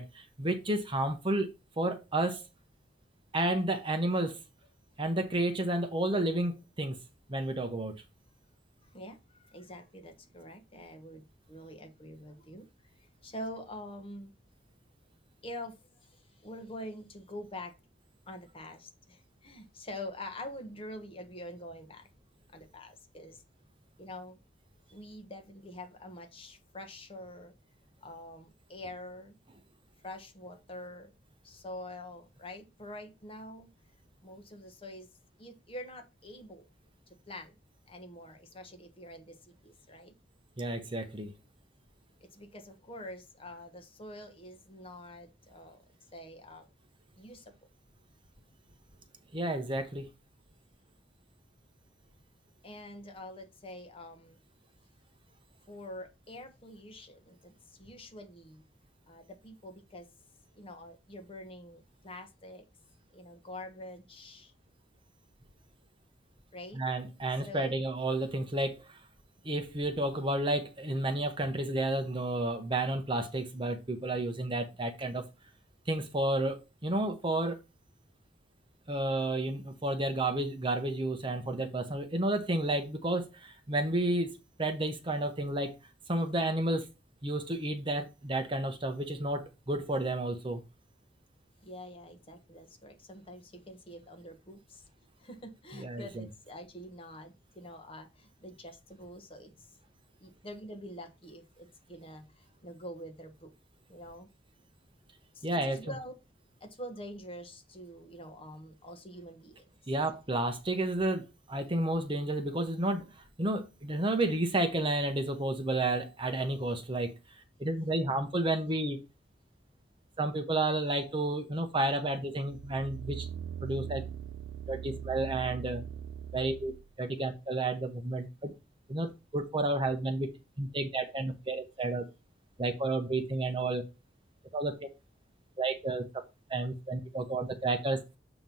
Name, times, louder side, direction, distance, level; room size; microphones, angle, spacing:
voice 1, 0.0-1.5 1.8-2.4 3.3-4.4 5.0-7.0 7.3-8.0 40.6-41.3 49.3-50.1 66.7-68.8 69.4-75.2 75.9-77.6 78.9-85.8 86.1-86.9 87.2-90.6 95.7-96.3 105.4-105.9 109.9-113.1 113.4-117.1 117.6-119.0 120.2-123.3 123.6-124.0 124.7-125.8 126.3-126.7 127.0-128.5 128.9-130.3 130.6-132.1 132.6-133.8 134.5-134.9 135.6-136.2 136.5-138.0, right 2 dB, 30° right, 0.9 m, -31 dB
voice 2, 8.8-12.7 13.0-14.3 15.4-17.7 18.3-22.1 22.5-23.4 24.0-24.4 24.9-27.5 28.0-29.4 30.0-31.1 31.4-33.7 34.2-35.1 35.4-36.7 37.3-37.5 37.9-40.1 42.2-45.8 46.1-46.7 47.2-47.7 52.6-54.4 55.7-57.5 57.8-58.6 59.1-60.1 60.5-62.7 63.1-64.5 66.5-66.8 67.4-67.7 74.6-74.7 91.6-94.8 95.2-99.7 100.2-103.5 103.9-104.3 105.3-106.1 106.6-109.7, left 1 dB, 30° left, 1.1 m, -46 dB
sound 1, 122.5-126.9 127.4-127.5, right 8 dB, 85° right, 0.3 m, -41 dB
7.5 x 3.0 x 5.4 m
head